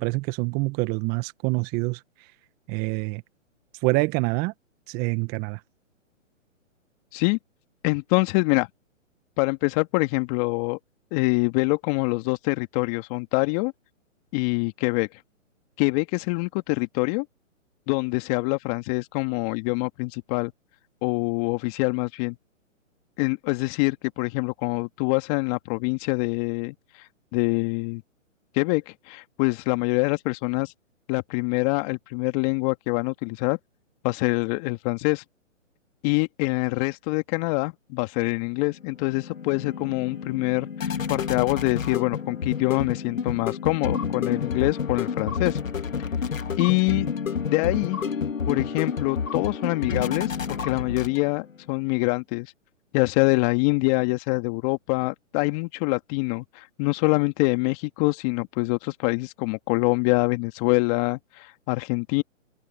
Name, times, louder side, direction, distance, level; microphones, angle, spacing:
voice 1, 0.0-2.0 2.7-3.2 3.8-4.5 4.9-5.6, right 25 dB, 25° right, 1.5 m, -26 dB
voice 2, 7.8-8.7 9.4-10.8 11.1-13.7 14.3-15.1 15.8-17.3 17.9-20.5 21.0-22.4 23.2-26.7 27.3-28.0 28.5-30.7 31.1-33.6 34.0-35.2 36.0-45.6 46.6-47.1 47.5-48.0 48.5-52.5 52.9-62.2, left 28 dB, 30° left, 2.2 m, -25 dB
sound 1, 38.8-51.5, left 6 dB, 80° left, 3.1 m, -30 dB
hypercardioid pair, 135°, 39 cm